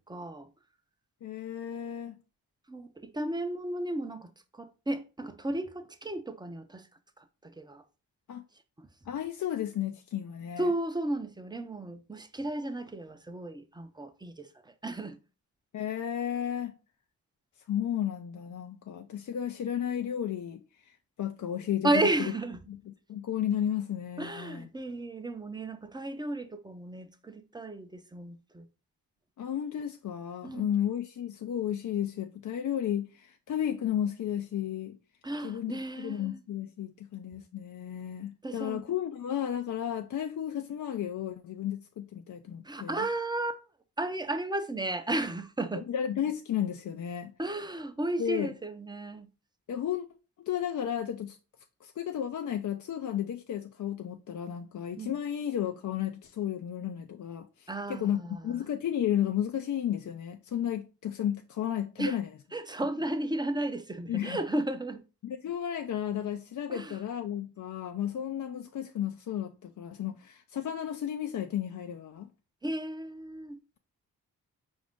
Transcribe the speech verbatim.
か。へえ。そう、炒め物にもなんか使って、なんか鶏かチキンとかには確か使った気があ、します。合いそうですね、チキンはね。そうそうなんですよ。レモン、もし嫌いじゃなければすごい、なんかいいです、あれ。へえ。そうなんだ。なんか私が知らない料理ばっか教えていあ、いただけると参考になりますね。えいえ、でもね、なんかタイ料理とかもね、作りたいです、本当。あ、本当ですか？うん、うん。美味しい、すごい美味しいですよ。やっぱタイ料理食べ行くのも好きだし、自分ねで作るのも好きえ、だしって感じですね。だから私は、今度は、だからタイ風さつま揚げを自分で作ってみたいと思っあて、あ、あり、ありますね。あれ大好きなんですよね。美味しいでで、すよね。で、本当はだから、ちょっとつ作り方わかんないから、通販でできたやつ買おうと思ったら、なんか1うん。万円以上は買わないと送料無料にならないとか、結構なんか難しい、あ手に入れるのが難しいんですよね。そんなにたくさん買わない、食べないじゃないですか。あ、そんなにいらないですよね。で、しょうがないから、だから調べたら、なんか、まあそんな難しくなさそうだったから、その、魚のすり身さえ手に入れば、へえ。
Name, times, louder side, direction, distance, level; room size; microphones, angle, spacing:
voice 1, 0.1-0.5 2.7-6.9 7.2-7.8 8.8-8.9 10.6-15.2 21.8-22.6 24.2-28.7 30.4-30.7 35.2-36.4 38.4-38.9 42.6-43.6 44.0-45.8 47.4-49.3 55.0-55.1 57.7-58.6 62.0-62.2 62.5-65.0 66.7-67.0 72.6-73.6, right 2 dB, 10° right, 0.6 m, -34 dB
voice 2, 1.2-2.2 8.3-8.4 9.1-10.7 15.7-16.7 17.7-20.6 21.2-22.3 22.7-24.7 29.4-35.0 35.4-43.0 45.7-47.3 48.2-48.5 49.7-50.1 50.4-51.4 51.8-62.3 64.1-64.4 65.2-72.3, left 10 dB, 55° left, 0.5 m, -33 dB
4.8 x 2.6 x 3.5 m
supercardioid pair, 45°, 38 cm